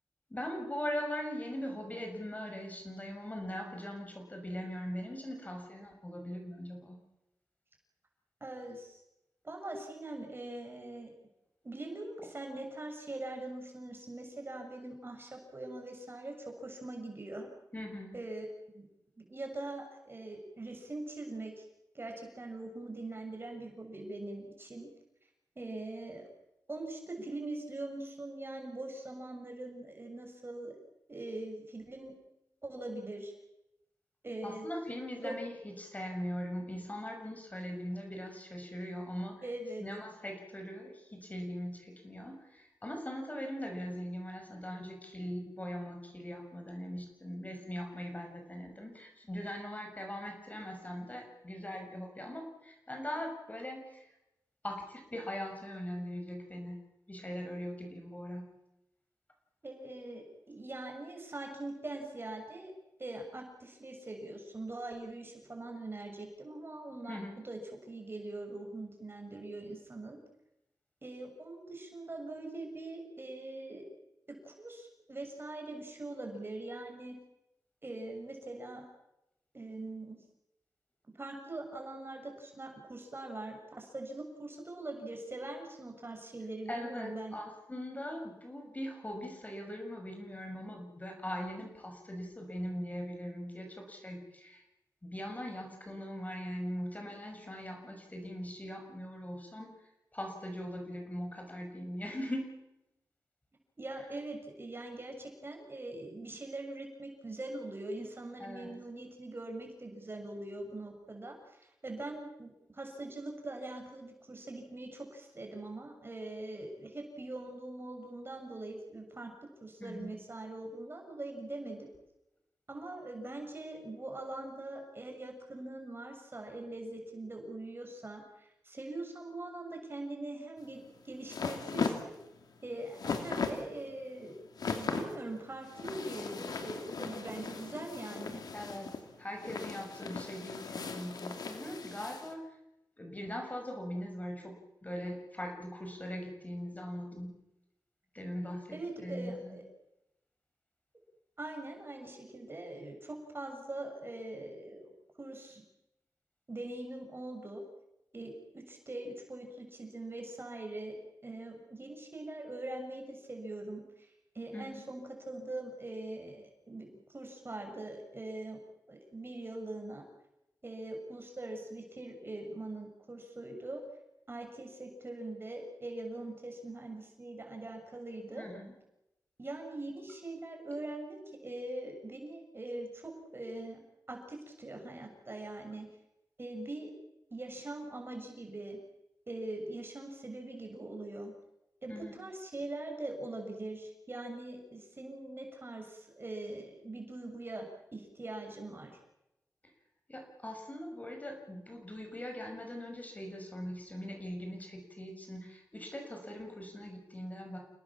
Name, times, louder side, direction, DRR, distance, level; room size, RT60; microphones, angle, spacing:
voice 1, 0.3-7.0 17.7-18.2 34.4-39.4 39.8-54.1 54.6-58.5 67.1-67.4 86.7-94.6 95.0-99.7 100.1-102.5 108.4-108.8 119.8-120.2 136.2-136.4 138.5-138.9 139.2-142.5 143.0-147.4 148.1-149.6 164.5-164.8 178.4-178.7 191.9-192.2 200.1-207.6, equal, 25° left, 3 dB, 6.6 m, -41 dB
voice 2, 8.4-9.0 9.4-11.1 11.6-17.5 18.1-18.5 18.7-18.9 19.2-21.6 21.9-24.9 25.5-26.3 26.7-30.8 31.1-32.1 32.6-33.3 34.2-34.7 35.2-35.3 39.4-39.9 59.6-62.7 63.0-67.2 67.4-70.2 71.0-73.8 74.4-77.2 77.8-78.8 79.5-80.2 81.2-87.4 103.8-119.3 119.6-121.9 122.7-132.1 132.6-134.4 134.8-138.4 148.7-149.6 151.4-154.9 155.2-155.6 156.5-157.6 158.1-160.9 161.2-164.1 164.3-168.6 168.9-170.0 170.6-173.8 174.3-178.4 179.4-183.8 184.1-185.9 186.4-186.9 187.3-188.8 189.3-191.3 191.8-197.7 197.9-198.9, right 2 dB, 35° right, 2 dB, 6.8 m, -42 dB
sound 1, 130.6-142.3, left 5 dB, 90° left, 2.8 m, -39 dB
30.0 x 18.5 x 7.4 m, 0.88 s
wide cardioid pair, 75°, 7 cm